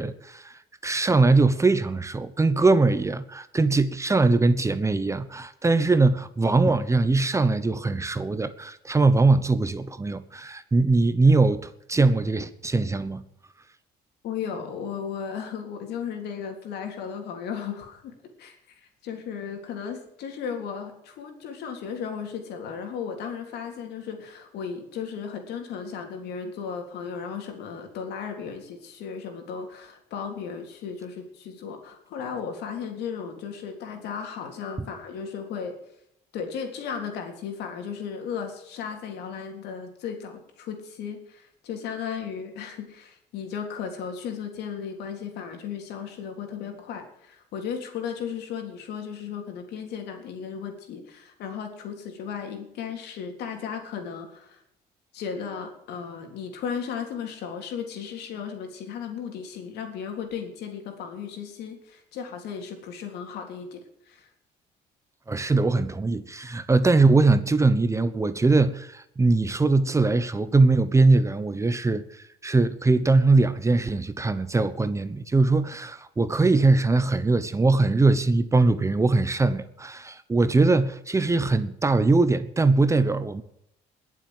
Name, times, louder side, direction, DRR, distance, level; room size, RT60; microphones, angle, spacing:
voice 1, 0.0-13.2 65.3-83.4, right 3 dB, 15° right, 13 dB, 1.0 m, -21 dB
voice 2, 14.2-18.6 19.0-35.7 36.3-54.6 55.1-63.8 64.1-64.3, left 7 dB, 80° left, 4 dB, 3.6 m, -35 dB
21.0 x 7.4 x 7.8 m, 0.76 s
cardioid pair, 110°, 17 cm